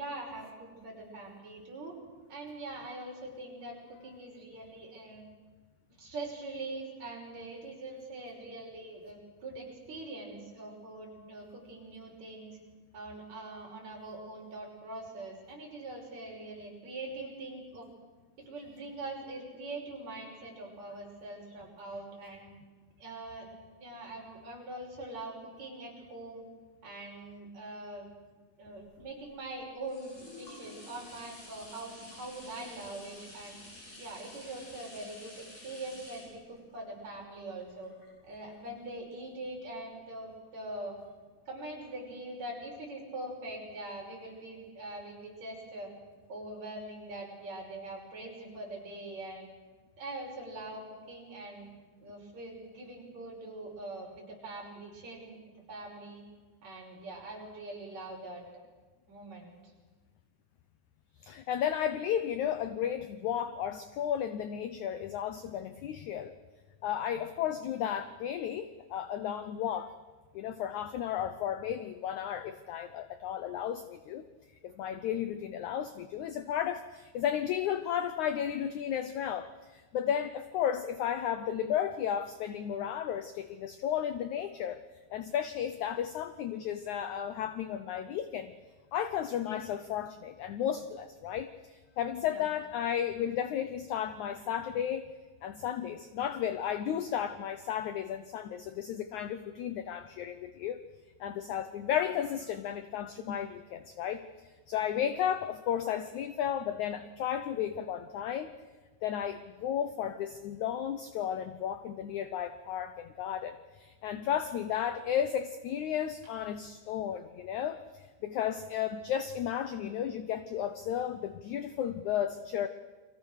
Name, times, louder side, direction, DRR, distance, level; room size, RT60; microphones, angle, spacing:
voice 1, 0.0-2.0 2.3-5.2 6.0-12.6 12.9-17.9 18.4-22.5 23.0-23.5 23.8-26.4 26.8-28.1 28.6-33.6 34.0-37.9 38.2-41.0 41.5-45.9 46.3-49.5 50.0-50.8 51.1-51.7 52.0-55.4 55.7-56.2 56.6-58.4 59.1-59.7 92.2-92.4, right 2 dB, 45° right, -1 dB, 7.0 m, -43 dB
sound 1, 28.9-38.6 39.1-39.2, left 2 dB, 55° left, 9.7 m, -51 dB
voice 2, 61.2-66.3 66.8-69.9 70.3-74.2 74.6-84.8 85.1-88.5 88.9-95.1 95.4-100.8 101.2-104.3 104.7-108.5 109.0-122.7, left 9 dB, 80° left, 10 dB, 1.7 m, -33 dB
30.0 x 24.5 x 6.5 m, 1.3 s
omnidirectional pair, 4.6 m